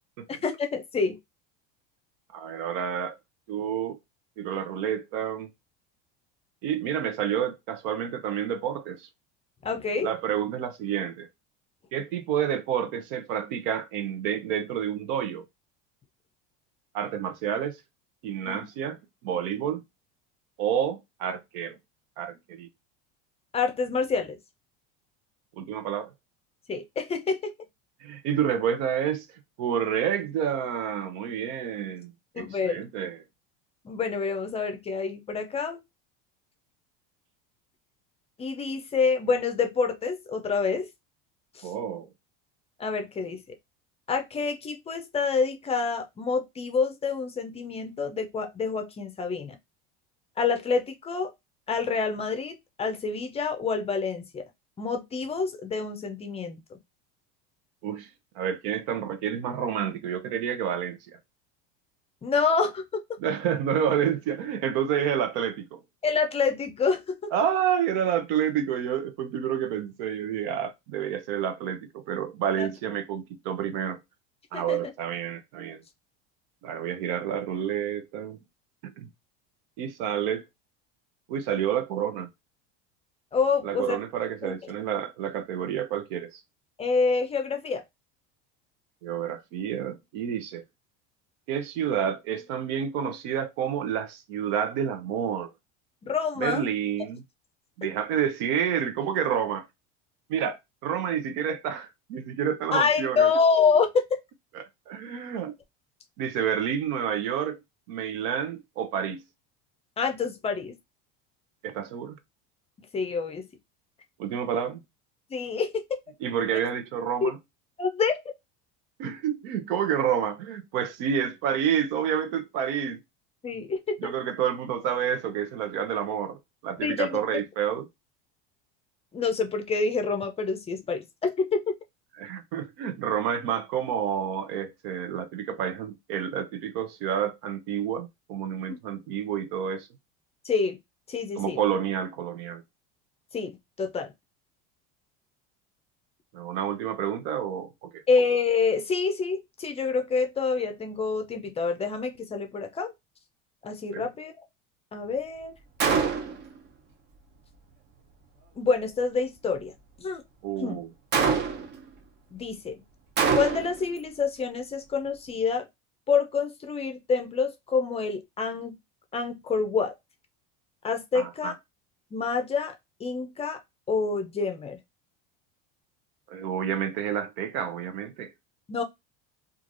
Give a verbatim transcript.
Sí. A ver, ahora tú tiro la ruleta. Y mira, me salió casualmente también deportes. Ok. La pregunta es la siguiente. ¿Qué tipo de deporte se practica en de- dentro de un dojo? ¿Artes marciales, gimnasia, voleibol o arquero? Arquería. Artes marciales. Última palabra. Sí. Y tu respuesta es correcta. Muy bien. Súper. Excelente. Bueno, veremos a ver qué hay por acá. Y dice, buenos deportes, otra vez. Oh. A ver qué dice. ¿A qué equipo está dedicada Motivos de un sentimiento de, Joa- de Joaquín Sabina? ¿Al Atlético, al Real Madrid, al Sevilla o al Valencia? Motivos de un sentimiento. Uy, a ver, ¿quién es, tan, quién es más romántico? Yo creería que Valencia. No, No es Valencia, entonces es el Atlético. el Atlético. Ah, era el Atlético. Yo fue el primero que pensé. Yo dije, ah, debería ser el Atlético, pero Valencia me conquistó primero. Ah, bueno, está bien, está bien. Vale, voy a girar la ruleta. Y sale. Uy, salió la corona. Oh, La o sea, corona es para que selecciones la, la categoría. ¿Cuál quieres? eh, geografía. Geografía. Y dice, ¿qué ciudad es también conocida como la ciudad del amor? Roma. Berlín. Déjate decir, ¿cómo que Roma? Mira, Roma ni siquiera está, ni siquiera está en las ¡Ay, opciones. no! Dice Berlín, Nueva York, Milán o París. Ah, entonces París. ¿Estás seguro? Sí, obvio, sí. Última palabra. Sí. ¿Y por qué habías dicho Roma? No sé. ¿Cómo que Roma? Pues sí, es París, obviamente es París. Sí. Yo creo que todo el mundo sabe eso, que es la ciudad del amor. La Sí, típica yo no Torre sé, Eiffel. no sé por qué dije Roma, pero sí es París. Roma es más como este, la típica país, el, la típica ciudad antigua, con monumentos antiguos y todo eso. Sí, sí, sí, Como sí. colonial, colonial. Sí, total. ¿Una última pregunta o, o qué? Eh, sí, sí, sí, yo creo que todavía tengo tiempito. A ver, déjame que sale por acá. Así Ok. rápido. A ver. Bueno, esta es de historia. Uh, Dice, ¿cuál de las civilizaciones es conocida por construir templos como el An- Angkor Wat? ¿Azteca, ajá. Maya, Inca o Yemer? Obviamente es el azteca, obviamente. No,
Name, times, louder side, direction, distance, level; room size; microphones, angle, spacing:
voice 1, 0.4-1.2 9.6-10.1 18.5-18.6 23.5-24.4 26.7-27.5 32.4-32.8 33.9-35.8 38.4-40.9 41.6-41.7 42.8-43.4 44.1-49.6 50.4-51.3 51.7-54.4 54.8-56.6 62.2-62.8 66.0-67.1 72.6-72.7 74.5-74.8 83.3-84.0 84.4-84.5 86.8-87.8 96.0-96.6 102.7-104.2 110.0-110.8 112.9-113.4 115.3-116.0 117.2-117.3 117.8-118.1 123.4-124.1 126.8-127.2 129.1-131.6 138.7-138.8 140.4-140.8 141.1-141.6 143.3-144.1 148.1-152.9 153.6-154.3 154.9-155.5 158.6-159.7 160.0-160.2 160.6-160.8 162.3-162.7 163.3-165.6 166.1-168.8 169.1-169.9 170.8-171.5 172.1-172.7 173.0-173.6 173.9-174.8 178.7-178.8, left 5 dB, 20° left, 0.5 m, -27 dB
voice 2, 2.3-3.2 3.5-4.0 4.4-5.5 6.6-9.1 10.0-11.3 11.9-15.4 16.9-17.8 18.2-19.0 19.2-19.8 20.6-21.8 22.2-22.7 25.6-26.1 28.0-29.3 29.6-33.2 41.6-42.1 57.8-58.1 58.4-61.2 63.2-65.8 67.3-74.0 74.5-75.8 76.6-78.4 78.8-79.1 79.8-80.4 81.3-82.3 83.6-86.4 89.0-90.6 91.5-95.5 96.4-97.2 97.8-99.7 100.3-103.3 104.5-105.5 106.2-107.6 107.9-109.2 111.6-112.2 114.2-114.8 116.2-117.4 119.0-123.0 124.0-127.9 132.2-139.9 141.4-142.6 146.3-148.0 153.9-154.1 160.4-160.9 171.1-171.5 176.3-178.3, right 9 dB, 70° right, 0.7 m, -29 dB
Gunshot gunfire, 155.8-156.5 161.1-161.8 163.2-163.9, right 5 dB, 35° right, 0.6 m, -24 dB
3.2 x 2.4 x 2.5 m
supercardioid pair, 120°, 29 cm